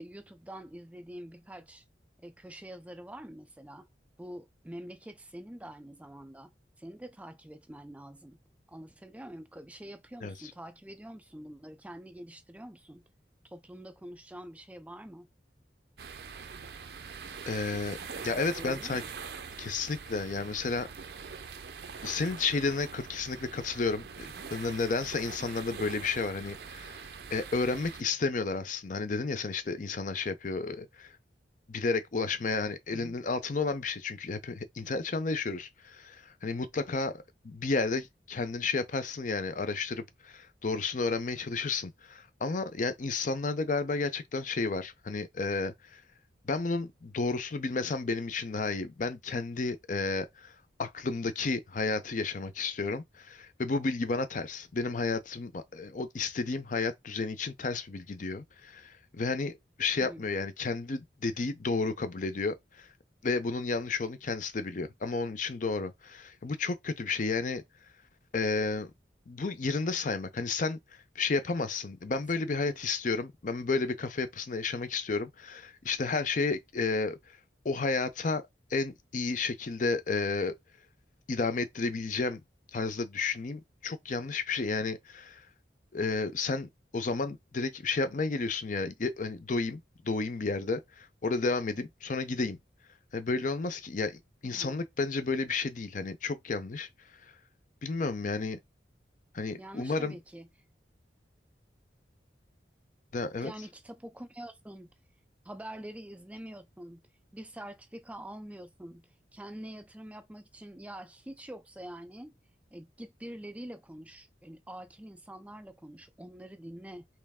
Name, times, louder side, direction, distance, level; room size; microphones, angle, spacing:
voice 1, 0.0-1.8 2.2-3.9 4.2-6.5 6.8-8.4 8.7-13.0 13.4-15.3 18.6-19.1 32.9-33.2 60.0-60.2 72.4-72.8 94.5-94.8 99.6-100.5 103.4-104.9 105.4-107.0 107.3-112.3 112.7-117.1, right 1 dB, 10° right, 0.3 m, -46 dB
voice 2, 10.2-10.5 17.5-19.0 19.6-20.9 22.0-31.1 31.7-46.0 46.4-59.5 59.8-62.9 63.2-67.6 68.3-68.9 69.3-70.8 71.2-77.4 77.6-78.4 78.7-80.5 81.3-82.4 82.7-85.5 85.9-92.6 93.1-96.9 97.8-98.6 99.3-100.2 103.1-103.5, left 4 dB, 45° left, 0.5 m, -32 dB
sound 1, 16.0-28.0, right 5 dB, 60° right, 0.5 m, -43 dB
3.2 x 3.0 x 3.5 m
head